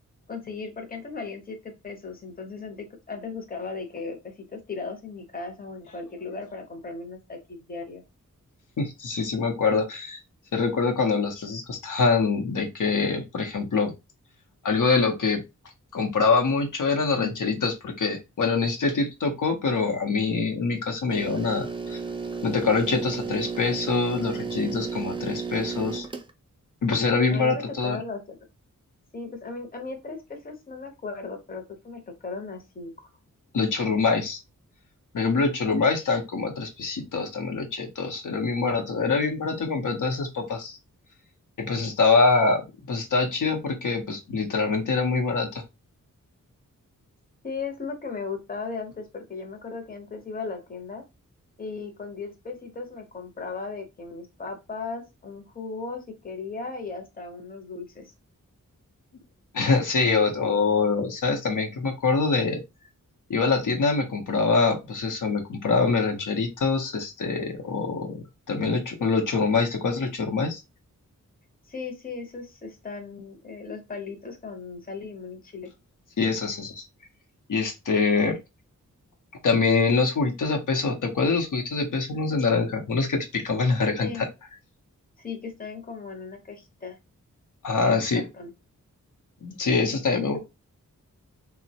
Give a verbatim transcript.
conseguir, porque antes valían siete pesos, entonces antes, antes buscaba de que pesitos tirados en mi casa o en cualquier lugar para comprarme unos taquis diarios. Sí, sí me acuerdo. Sí recuerdo cuando las cosas costaban de que, por ejemplo, algo de lo que compraba mucho eran las rancheritas, porque, bueno, no sé si a ti te tocó, pero a mí en mi casa me llegaron a, me tocaron chetos a tres pesos, los rancheritos como a tres pesos, y pues era bien A mí me barato todo. tocaron los... Sí, pues a mí, a mí a tres pesos no me acuerdo, pero creo que me tocaron a cinco. Los churrumais. Por ejemplo, los churrumais estaban como a tres pesitos, también los chetos, era bien barato, era bien barato comprar todas esas papas. Y pues estaba, pues estaba chido porque pues literalmente era muy barato. Sí, es lo que me gustaba de antes, porque yo me acuerdo que antes iba a la tienda y con diez pesitos me compraba de que mis papas, un jugo si quería y hasta unos dulces. Sí, o, o, sabes también que me acuerdo de, iba a la tienda, me compraba, pues eso, me compraba mis rancheritos, este, o también los, chu- los churrumais, ¿te acuerdas de los churrumais? Sí, sí, esos están, eh, los palitos con sal y limón y chile. Sí, esos, esos. Y este, también los juguitos de peso, ¿te acuerdas de los juguitos de peso? Unos de naranja, unos que te picaban la Sí, garganta. sí, que estaban como en una cajita, en Ah, un sí, cartón. sí, esos también me,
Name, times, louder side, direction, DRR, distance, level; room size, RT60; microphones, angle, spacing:
voice 1, 0.3-8.0 17.2-17.3 27.3-28.4 29.1-32.9 47.4-51.0 51.6-58.1 71.6-75.7 84.0-84.2 85.2-87.0 87.8-88.5 90.1-90.4, left 4 dB, 30° left, 4 dB, 0.7 m, -37 dB
voice 2, 8.8-10.2 10.5-13.9 14.6-15.4 15.9-22.0 22.4-26.1 26.8-28.0 33.5-34.4 35.1-40.8 41.6-42.6 42.9-45.6 59.5-62.6 63.3-70.6 76.2-76.8 77.5-78.4 79.4-84.3 87.6-88.2 89.4-90.4, left 4 dB, 75° left, 2 dB, 0.7 m, -24 dB
sound 1, 21.1-26.3, right 5 dB, 15° right, 0.3 m, -33 dB
3.0 x 2.0 x 2.7 m, 0.24 s
wide cardioid pair, 105°, 32 cm